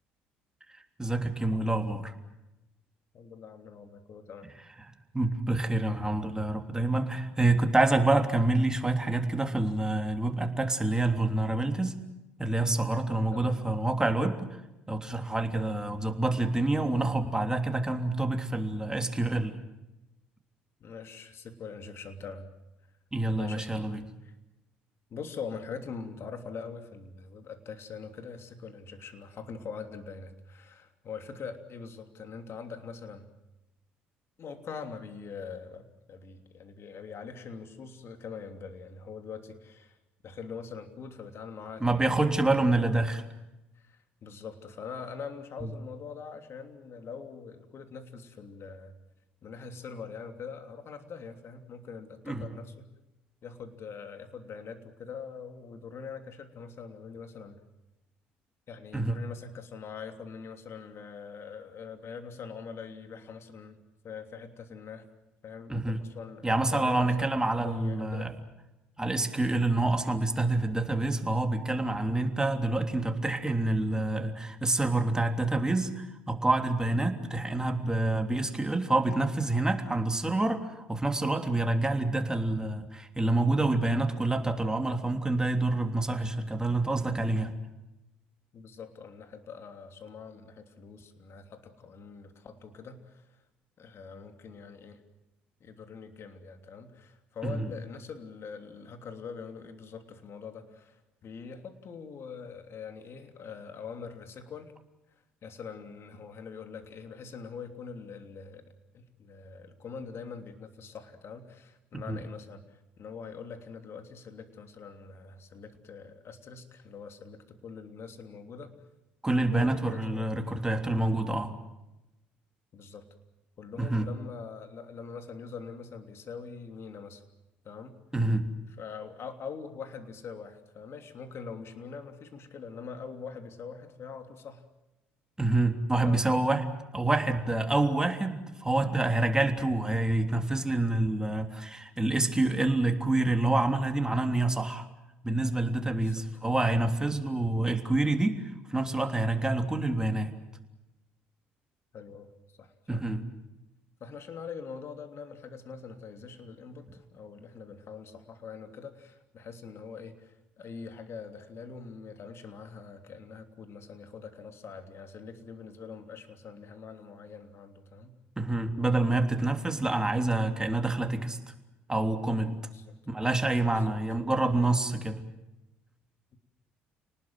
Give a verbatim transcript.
ازيك يا كيمو؟ ايه الاخبار؟ الحمد لله عندنا والله كله تمام. بخير الحمد لله يا رب دايما. إيه، كنت عايزك بقى تكمل لي شويه حاجات كده في ال- الويب اتاكس اللي هي الفولنربيلتيز، اللي هي الثغرات اللي موجوده في مواقع الويب. لو تشرحها لي كده وتظبط لي الدنيا، وناخد بعدها كده كام توبيك في الاس كيو ال. ماشي سيكوال انجكشن تمام. يلا يا ماشي. باشا، يلا بينا. بص، هو من الحاجات المتعرف عليها قوي في الويب اتاكس يعني وكده السيكوال انجكشن حقن قواعد البيانات. هو الفكره ايه بالظبط؟ ان انت عندك مثلا موقع ما بي ما بي يعني بي- ما بيعالجش النصوص كما ينبغي. يعني هو دلوقتي داخل له مثلا كود فبيتعامل معاه ما كانه بياخدش باله من اللي داخل. بالظبط. فانا انا مش عاوز الموضوع ده، عشان لو الكود اتنفذ في ال- من ناحيه السيرفر يعني وكده هروح انا في داهيه، فاهم؟ ممكن الاتاكر مم. نفسه ياخد ياخد بيانات وكده ويضرني انا كشركه، مثلا يعمل لي مثلا، يعني يضرني مم. مثلا كسمعه، ياخد مني مثلا آه، آه، بيانات مثلا عملاء يبيعها مثلا في في حته ما، فاهم؟ ممكن مم. اصلا يعني مثلا لو بيانات مثلا هنتكلم على حقوقيه كده. ال على الاس كيو ال، ان هو اصلا بيستهدف الداتابيز، فهو بيتكلم عن ان انت دلوقتي انت بتحقن ال- السيرفر بتاع الداتابيز او قواعد البيانات، بتحقنها ب اس كيو ال، فهو بيتنفذ هناك عند السيرفر، وفي نفس الوقت بيرجع لي الداتا ال- اللي موجوده والبيانات كلها بتاعت العملاء، فممكن ده يضر بمصالح الشركه. ده اللي انت قصدك عليه يعني. بالظبط اه، من ناحيه بقى سمعه، من ناحيه فلوس، من ناحيه حتى القوانين اللي بتتحط وكده. آه، ممكن يعني ايه يضرني جامد يعني. تمام. فهو ال- مهم. الناس ال- الهاكرز بقى بيعملوا ايه بالظبط في الموضوع ده؟ بيحطوا آه، يعني ايه آه، اوامر سيكوال. مثلا هو هنا بيقول لك ايه، بحيث ان هو يكون ال ال ال الكوماند دايما بيتنفذ صح. تمام. بمعنى ايه؟ مهم. مثلا ان هو هيقول لك هنا دلوقتي سيلكت، مثلا سيلكت استريسك اللي هو سيلكت كل الناس الموجوده، كل كلهم البيانات دلوقتي لما والريكوردات الموجوده، اه. بالظبط كلهم مهم. لما ل- لما مثلا يوزر نيم مثلا بيساوي مينا مثلا. تمام. مهم. ف أو, أو واحد بيساوي واحد فماشي، ممكن لو مش مينا مفيش مشكلة، إنما أو واحد بيساوي واحد فهي على طول صح. مهم. واحد تمام. بيساوي واحد او واحد او واحد، فهو ده هيرجع لي ترو، هيتنفذ لي ان الاس كيو ال كويري اللي هو عملها دي معناها ان هي صح بالنسبه للداتابيز، بالظبط. فهو هينفذ له الكويري دي، وفي نفس الوقت هيرجع له كل البيانات. حلو أوي، صح فعلا. مهم. فاحنا عشان نعالج الموضوع ده بنعمل حاجة اسمها sanitization للإنبوت، أو اللي احنا بنحاول نصححه يعني وكده، بحيث إن هو إيه، أي حاجة داخلاله ما يتعاملش معاها كأنها كود، مثلا ياخدها كنص عادي. يعني select دي بالنسبة له مبقاش مثلا ليها معنى معين عنده. تمام. مهم. بدل ما هي بتتنفذ، لا انا عايزها كانها داخله تكست او كومنت، بالظبط. ملهاش اي معنى، هي بالظبط. مجرد نص كده.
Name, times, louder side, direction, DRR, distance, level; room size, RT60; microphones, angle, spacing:
voice 1, 1.0-2.1 5.1-12.0 12.4-14.4 14.9-19.6 23.1-24.2 41.8-43.2 45.6-45.7 52.3-52.5 58.9-59.1 65.7-66.0 66.4-68.3 69.0-87.5 97.4-97.7 112.1-112.2 119.2-121.5 123.8-124.1 128.1-128.5 135.4-136.6 136.9-144.9 145.2-150.3 152.9-153.2 168.4-171.4 171.9-172.6 173.1-175.2, right 2 dB, 10° right, 4 dB, 3.4 m, -27 dB
voice 2, 3.1-4.5 13.3-13.6 15.6-15.8 20.8-22.5 23.4-24.3 25.1-33.3 34.4-40.0 40.2-43.0 43.7-48.9 49.4-52.9 53.4-57.6 58.7-65.1 65.4-68.3 88.5-93.4 93.8-95.0 95.6-104.7 105.4-108.6 108.9-118.7 119.5-120.6 122.7-123.1 123.6-127.2 127.6-128.0 128.8-134.6 136.0-136.3 146.0-146.2 151.9-152.3 152.6-153.0 154.0-168.2 172.6-172.9 173.6-174.0, left 5 dB, 50° left, 6 dB, 3.2 m, -43 dB
29.5 x 19.5 x 7.8 m, 0.98 s
hypercardioid pair, 60°, 5 cm